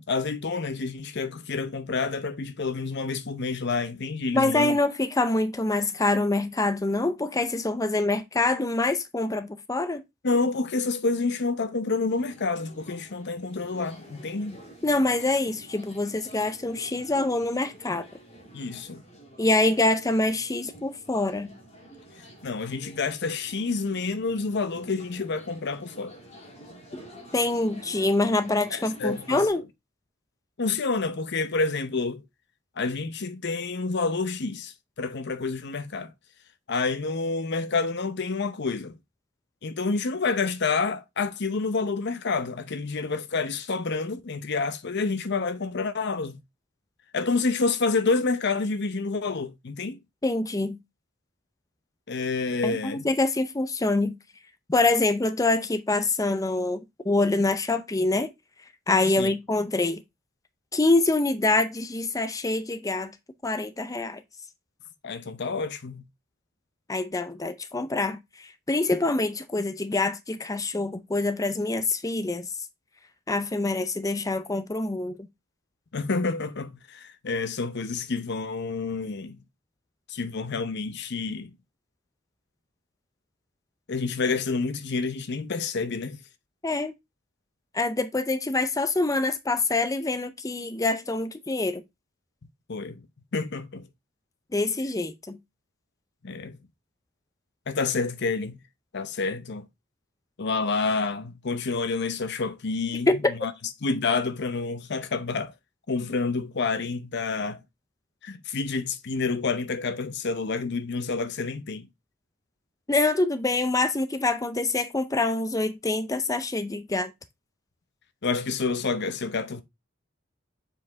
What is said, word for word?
A azeitona que a gente quer, queira comprar, dá pra pedir pelo menos uma vez por mês lá, entende? Eles Mas aí dão. não fica muito mais caro o mercado, não? Porque aí vocês vão fazer mercado mais compra por fora? Não, porque essas coisas a gente não tá comprando no mercado, porque a gente não tá encontrando lá, entende? Não, mas é isso. Tipo, vocês gastam X valor no mercado. Isso. E aí gasta mais X por fora. Não, a gente gasta X menos o valor que a gente vai comprar por fora. Entendi, mas na prática Essa, funciona? Funciona, porque, por exemplo, a gente tem um valor X para comprar coisas no mercado. Aí no mercado não tem uma coisa. Então a gente não vai gastar aquilo no valor do mercado. Aquele dinheiro vai ficar ali sobrando, entre aspas, e a gente vai lá e compra na Amazon. É como se a gente fosse fazer dois mercados dividindo o valor, entende? Entendi. É, É... pode ser que assim funcione. Por exemplo, eu tô aqui passando o olho na Shopee, né? Aí eu Sim. encontrei quinze unidades de sachê de gato por quarenta reais. Ah, então tá ótimo. Aí dá vontade de comprar. Principalmente coisa de gato, de cachorro, coisa para as minhas filhas. A Fê merece deixar eu compro o mundo. É, são coisas que vão que vão realmente. A gente vai gastando muito dinheiro, a gente nem percebe, né? É. Aí depois a gente vai só somando as parcelas e vendo que gastou muito dinheiro. Foi. Desse jeito. É. Mas tá certo, Kelly. Tá certo. Vá lá, continua olhando aí sua Shopee, mas cuidado para não acabar comprando quarenta fidget spinner ou quarenta capas de celular do- de um celular que você nem tem. Não, tudo bem. O máximo que vai acontecer é comprar uns oitenta sachê de gato. Eu acho que seu, sua, seu gato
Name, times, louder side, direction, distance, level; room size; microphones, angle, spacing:
voice 1, 0.0-4.8 10.2-14.6 18.5-19.0 22.4-26.2 28.7-29.5 30.6-32.2 32.8-34.7 35.0-36.1 36.7-39.0 39.6-46.4 47.1-50.0 52.1-53.1 59.2-59.3 65.0-66.0 75.9-79.4 80.1-81.5 83.9-86.2 92.7-93.1 93.3-93.9 96.2-96.6 97.7-98.6 98.9-99.7 100.4-103.5 103.8-105.5 105.9-107.6 108.2-111.9 118.2-119.6, left 4 dB, 60° left, 0.8 m, -28 dB
voice 2, 4.3-10.0 14.8-18.1 19.4-21.5 27.3-29.7 50.2-50.8 52.6-54.1 54.7-58.3 58.9-60.0 60.7-63.1 63.4-64.2 66.9-72.5 73.3-75.2 86.6-86.9 87.7-91.8 94.5-95.4 103.1-103.2 112.9-117.1, left 2 dB, 15° left, 0.5 m, -25 dB
sound 1, 12.1-29.5, right 1 dB, 35° left, 1.7 m, -49 dB
7.1 x 4.9 x 3.5 m
head